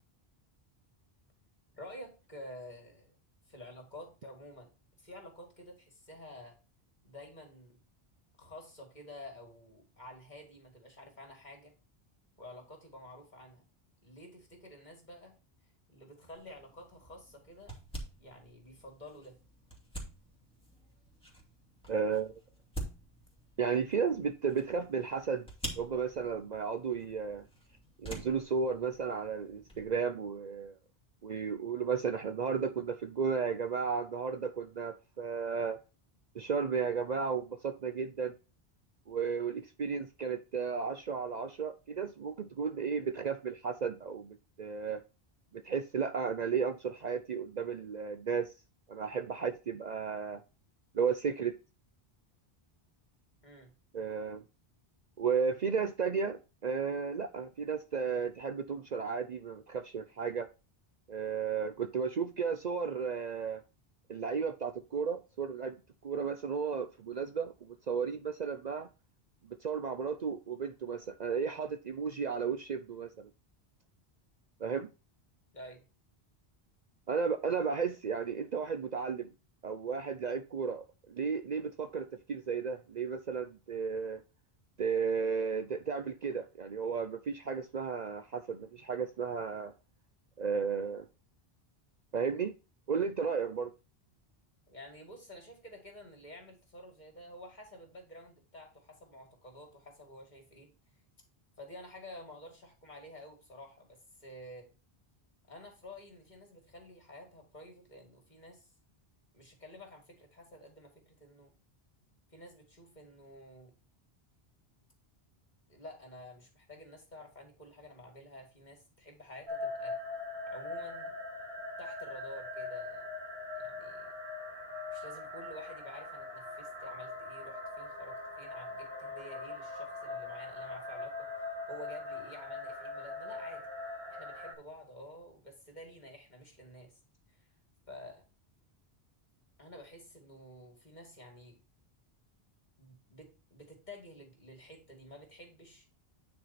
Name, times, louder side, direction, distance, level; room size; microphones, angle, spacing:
voice 1, 1.7-3.2 3.5-4.7 5.0-6.6 7.0-7.8 8.4-11.7 12.4-13.6 14.0-15.4 15.9-17.7 18.2-19.4 53.4-53.7 75.5-75.8 94.7-100.7 101.6-104.7 105.5-108.7 109.3-111.5 112.3-113.7 115.7-120.0 120.5-121.2 121.8-123.1 123.5-124.2 124.9-133.7 134.1-137.0 137.3-137.4 137.9-138.2 139.6-141.6 142.8-145.9, left 1 dB, 45° left, 2.6 m, -50 dB
card placed on table, 16.3-29.9, right 1 dB, 5° left, 2.6 m, -47 dB
voice 2, 21.9-22.3 23.6-25.5 25.8-27.4 28.0-30.8 31.2-35.8 36.3-38.3 39.1-45.0 45.5-48.5 48.9-50.4 50.9-51.5 53.9-54.4 55.2-60.5 61.1-63.6 64.1-65.8 66.0-68.9 69.6-73.3 74.6-74.9 77.1-79.3 79.6-84.2 84.8-89.7 90.4-91.1 92.1-92.5 92.9-93.7, right 6 dB, 50° right, 0.7 m, -34 dB
sound 1, 119.5-134.5, left 2 dB, 75° right, 2.2 m, -41 dB
9.2 x 4.6 x 4.2 m
omnidirectional pair, 1.0 m